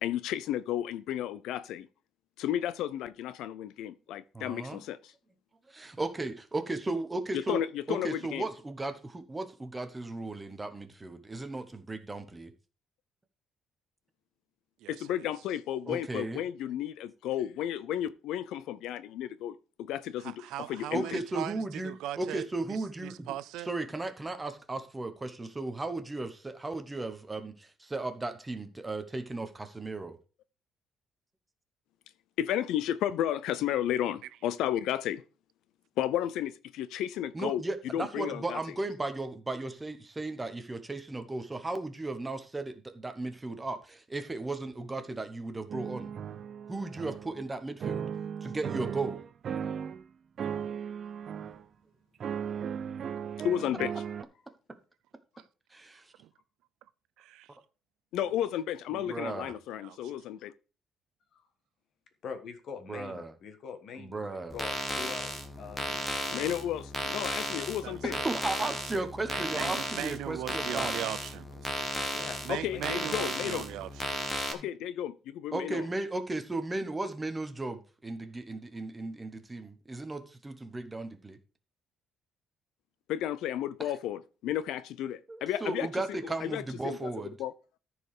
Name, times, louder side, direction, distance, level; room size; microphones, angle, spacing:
voice 1, 0.0-1.9 2.4-5.1 7.3-8.5 14.9-21.2 32.4-35.2 36.0-38.6 53.4-54.0 58.1-60.5 66.3-68.2 72.5-73.7 74.5-75.8 83.1-87.1 87.4-87.5, left 11 dB, 75° left, 0.5 m, -33 dB
voice 2, 4.3-4.8 5.7-7.6 7.9-12.5 15.9-16.4 20.9-23.3 23.6-30.2 37.3-46.1 46.7-48.0 48.4-49.2 54.7-54.8 55.7-56.1 57.5-57.6 58.9-59.5 62.9-63.3 64.0-64.6 68.0-70.9 75.5-81.4 85.3-87.4, right 2 dB, 10° right, 1.0 m, -35 dB
voice 3, 20.2-23.7 56.2-56.3 57.2-57.5 59.0-60.0 66.4-66.5 67.2-67.3 67.8-68.3 68.6-71.7 72.4-73.9, right 14 dB, 85° right, 0.5 m, -40 dB
sound 1, 45.7-47.5 47.8-50.0 50.4-51.6 52.2-54.2, right 7 dB, 35° right, 0.5 m, -36 dB
voice 4, 62.2-66.0 72.1-72.4 72.7-73.1 74.5-74.7, left 6 dB, 45° left, 1.4 m, -44 dB
sound 2, 64.5-74.5, left 1 dB, 10° left, 1.2 m, -35 dB
13.5 x 4.7 x 4.9 m
cardioid pair, 170°, 0 cm